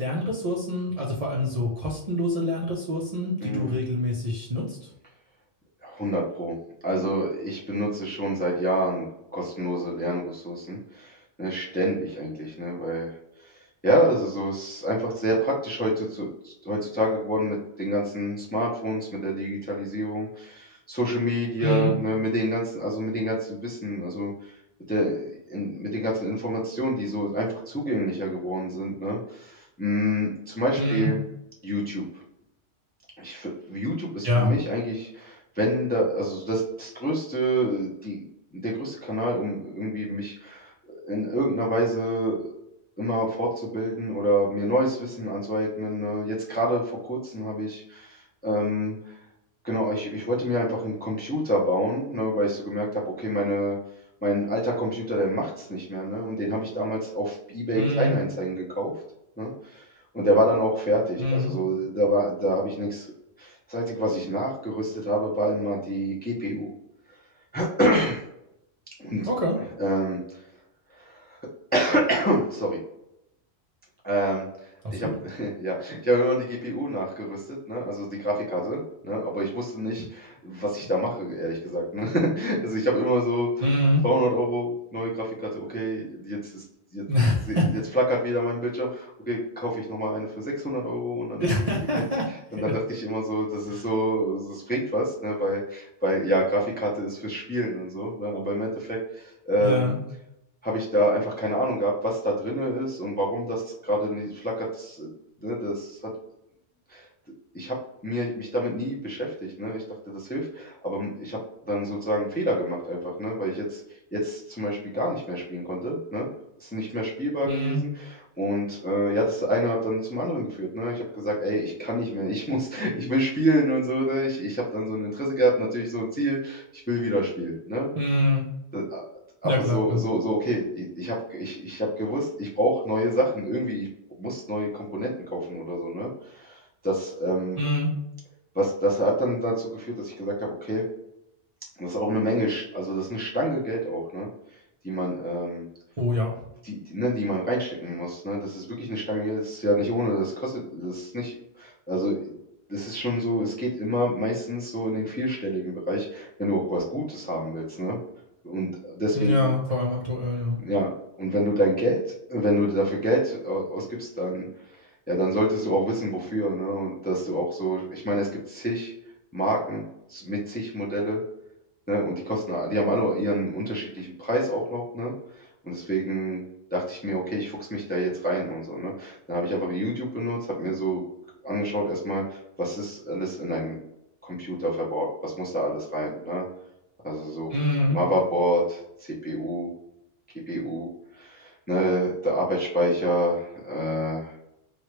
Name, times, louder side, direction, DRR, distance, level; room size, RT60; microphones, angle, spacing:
voice 1, 0.0-4.9 21.6-21.9 30.8-31.1 34.2-34.5 57.7-58.1 61.2-61.5 69.2-69.6 74.8-75.1 83.6-84.0 87.1-87.7 91.4-92.2 92.6-92.7 93.7-93.8 99.6-100.0 117.5-117.8 128.0-128.4 129.4-130.0 137.6-137.9 146.0-146.3 159.1-160.6 187.5-188.0, left 1 dB, 40° right, -4 dB, 0.6 m, -25 dB
voice 2, 3.4-3.8 5.8-6.5 6.8-9.1 9.3-13.1 13.4-13.5 13.8-24.5 24.9-31.2 31.6-32.0 33.2-38.2 38.5-42.5 43.0-49.1 49.6-53.8 54.2-58.9 59.4-59.9 60.1-63.1 63.4-66.7 67.5-68.2 69.0-69.3 69.8-70.2 70.9-71.4 71.7-72.8 74.0-83.6 84.0-86.6 86.9-87.0 87.5-91.4 91.9-92.0 92.5-99.9 100.6-105.1 105.4-106.1 106.9-107.1 107.5-107.7 108.0-111.4 111.6-113.8 114.1-116.3 116.6-127.9 128.7-129.0 129.4-133.9 134.2-137.6 138.5-140.8 141.8-144.3 144.8-145.7 146.6-152.3 152.7-158.0 158.4-159.5 160.6-160.9 161.2-162.0 162.3-164.5 165.1-168.9 169.3-171.2 171.9-176.4 176.7-181.0 181.4-183.8 184.2-186.5 187.0-187.5 187.9-189.7 190.5-190.9 191.1-194.4, equal, 10° left, -3 dB, 0.6 m, -27 dB
3.0 x 2.4 x 3.0 m, 0.82 s
omnidirectional pair, 1.2 m